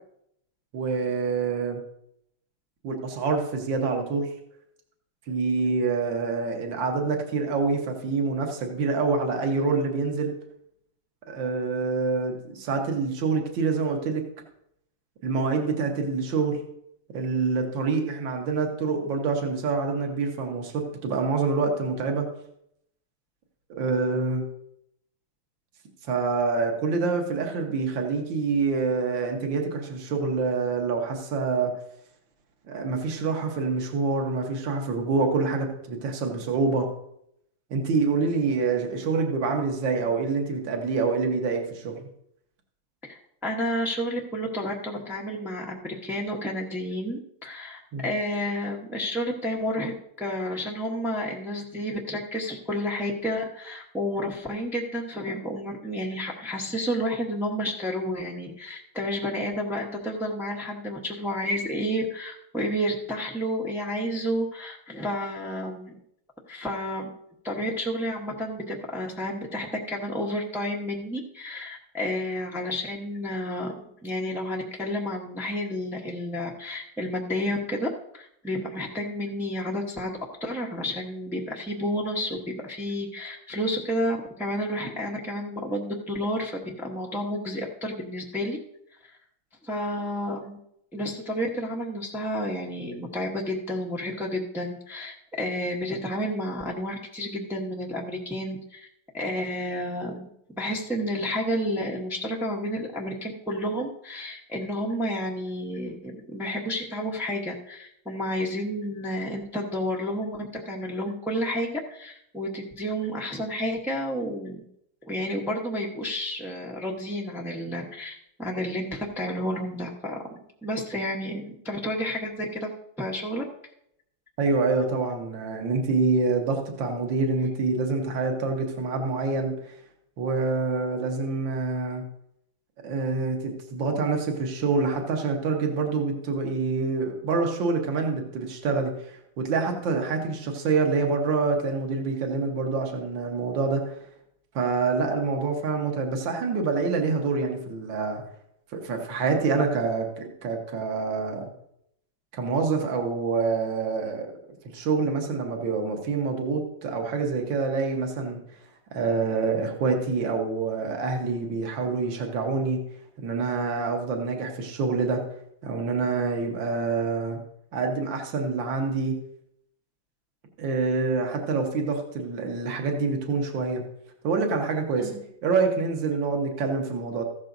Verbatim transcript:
و... والاسعار في زياده على طول. في آه، عددنا كتير قوي، ففي منافسه كبيره قوي على اي رول اللي بينزل. آه، ساعات الشغل كتيره زي ما قلت لك، المواعيد بتاعت الشغل، الطريق، احنا عندنا الطرق برضو عشان بسبب عددنا كبير، فالمواصلات بتبقى معظم الوقت متعبة. آه، فكل ده في الآخر بيخليكي آه، إنتاجيتك وحشة في الشغل. آه، لو حاسة آه، مفيش راحة في المشوار، مفيش راحة في الرجوع، كل حاجة بت- بتحصل بصعوبة. انتي قولي لي، آه، شغلك بيبقى عامل ازاي، او ايه اللي انتي بتقابليه، او ايه اللي بيضايقك في الشغل؟ أنا شغلي كله طبيعته بتعامل مع أمريكان وكنديين. مم. آه الشغل بتاعي مرهق، آه، علشان هما الناس دي بتركز في كل حاجة ومرفهين جدا، فبيبقوا م- يعني ح- حسسوا الواحد ان هم اشتروه. يعني انت مش بني ادم، لا انت تفضل معاه لحد ما تشوفه عايز ايه وايه بيرتاح له وايه عايزه. ف ف طبيعة شغلي عامة بتبقى ساعات بتحتاج كمان اوفر تايم مني، آه علشان آه يعني لو هنتكلم عن الناحية ال- ال- المادية وكده، بيبقى محتاج مني عدد ساعات أكتر علشان بيبقى فيه بونص وبيبقى فيه فلوس وكده. وكمان الواحد أنا كمان بقبض بالدولار، فبيبقى الموضوع مجزي أكتر بالنسبة لي. ف بس طبيعة العمل نفسها يعني متعبة جدا ومرهقة جدا. آه بتتعامل مع أنواع كتير جدا من الأمريكان. آه بحس إن الحاجة المشتركة ما بين الأمريكان كلهم ان هم يعني ما يحبوش يتعبوا في حاجة. هم عايزين انت تدور لهم وانت تعمل لهم كل حاجة وتديهم احسن حاجة و... ويعني وبرضه ما يبقوش راضيين عن ال... عن اللي انت بتعمله لهم ده. ف... بس يعني انت بتواجه حاجات زي كده في شغلك؟ ايوه ايوه طبعا. آه، ان انتي الضغط بتاع المدير، ان انتي لازم تحققي التارجت في ميعاد معين، ولازم آه، آه، تضغطي على نفسك في الشغل حتى عشان التارجت. برضو بتبقي بره الشغل كمان بت- بتشتغلي، وتلاقي حتى حياتك الشخصية اللي هي بره، تلاقي المدير بيكلمك برضو عشان الموضوع ده. فلا الموضوع فعلا متعب، بس أحيانا بيبقى العيلة ليها دور يعني في ال- في في- في حياتي أنا ك ك ك كموظف، أو آه، في الشغل مثلا لما بيبقى في مضغوط أو حاجة زي كده، ألاقي مثلا آه، اخواتي او اهلي بيحاولوا يشجعوني ان انا افضل ناجح في الشغل ده، او ان انا يبقى اقدم احسن اللي عندي. آه، حتى لو في ضغط، ال- الحاجات دي بتهون شوية. طب اقول لك على حاجة كويسة، ايه رأيك ننزل نقعد نتكلم في الموضوع ده؟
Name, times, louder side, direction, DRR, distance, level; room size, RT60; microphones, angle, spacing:
voice 1, 0.7-1.8 2.8-4.3 5.3-10.3 11.3-14.2 15.2-16.6 17.1-22.3 23.7-24.4 26.1-31.7 32.7-36.9 37.7-42.0 47.9-48.1 124.4-129.5 130.2-132.0 132.8-143.9 144.6-148.2 148.7-151.5 152.3-154.3 154.7-158.4 158.9-162.8 163.2-165.2 165.6-167.4 167.7-169.2 170.6-173.8 174.2-175.1 175.4-177.2, right 4 dB, 65° right, 3 dB, 2.0 m, -26 dB
voice 2, 43.1-65.9 66.5-67.1 67.4-73.7 74.0-77.9 78.1-80.1 80.4-88.6 89.6-90.6 90.9-98.9 99.1-114.6 115.0-120.2 120.6-122.7 123.0-123.4 175.0-175.2, equal, 5° right, -2 dB, 0.3 m, -31 dB
14.5 x 12.0 x 2.7 m, 0.75 s
omnidirectional pair, 2.2 m